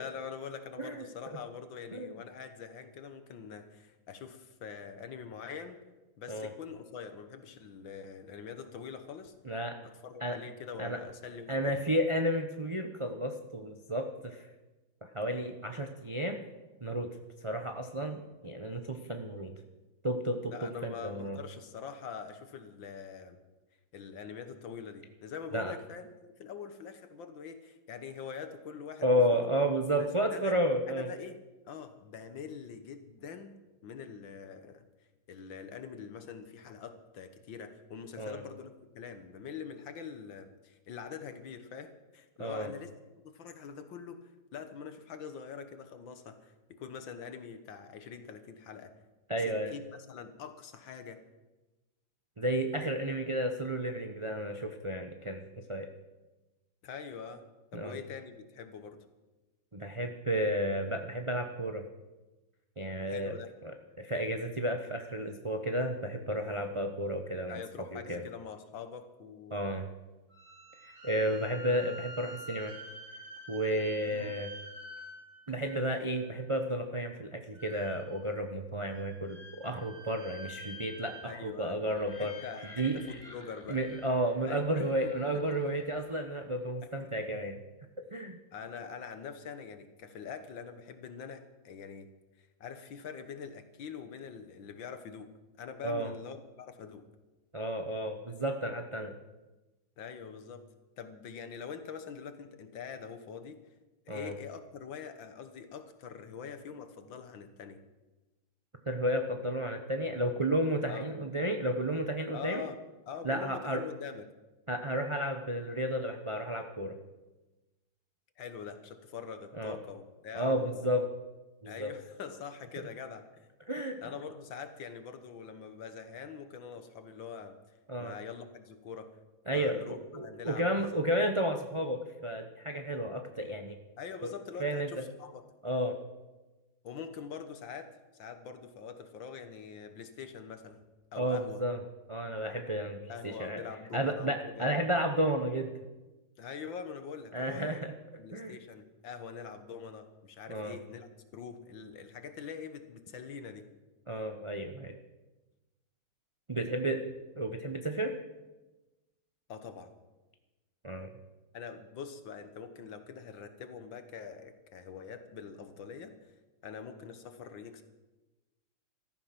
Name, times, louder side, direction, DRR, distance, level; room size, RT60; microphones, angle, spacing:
voice 1, 0.0-5.8 6.2-9.4 9.8-11.8 20.4-23.4 23.9-29.5 30.0-30.5 30.9-31.4 31.7-33.6 33.8-34.8 35.3-42.9 43.2-48.9 49.5-51.2 56.8-57.4 57.7-59.1 63.1-63.5 67.5-69.6 74.0-74.3 81.2-81.8 82.2-83.8 84.4-85.6 86.8-87.1 88.5-92.1 92.6-95.3 95.6-97.1 100.0-100.6 101.0-103.6 104.1-107.8 110.9-111.1 112.3-112.8 113.1-114.3 118.4-120.9 121.7-123.5 124.0-127.6 128.0-129.2 129.5-131.0 134.0-135.5 136.8-140.8 141.1-141.6 143.1-144.7 146.4-147.8 148.2-153.7 159.5-159.9 161.5-166.3 166.6-167.8, left 6 dB, 65° left, 9 dB, 1.9 m, -44 dB
voice 2, 0.8-1.4 1.9-2.1 6.3-6.5 9.4-9.8 10.2-10.4 10.8-11.0 11.5-14.4 15.1-16.4 16.8-17.1 17.4-19.5 20.0-21.4 25.5-25.7 29.0-31.1 38.2-38.4 42.4-42.7 49.3-49.7 52.4-55.4 55.7-55.9 57.7-58.0 59.7-61.9 62.8-63.4 63.6-67.6 67.9-68.2 69.5-69.9 70.8-72.7 73.5-74.5 75.5-82.3 82.8-83.0 83.7-87.6 88.1-88.4 95.8-96.1 97.5-99.1 104.1-104.3 108.9-112.7 113.2-113.8 114.7-116.9 119.5-119.8 120.3-121.1 121.6-121.9 123.7-124.0 127.9-128.1 129.5-129.8 130.1-133.8 134.2-134.3 134.6-134.9 135.6-136.0 141.2-141.8 142.1-143.6 143.9-145.7 147.3-147.9 148.3-148.5 150.5-150.8 154.1-155.0 156.5-157.0 157.4-158.2 160.8-161.1, equal, 50° right, 5 dB, 0.3 m, -32 dB
sound 1, 70.3-76.5 77.5-78.4 78.9-81.5 81.7-83.2 83.7-85.8, right 1 dB, 35° right, 3.5 m, -49 dB
sound 2, 81.9-86.7, left 1 dB, 15° left, 1.6 m, -56 dB
15.0 x 13.5 x 5.9 m, 1.1 s
omnidirectional pair, 2.3 m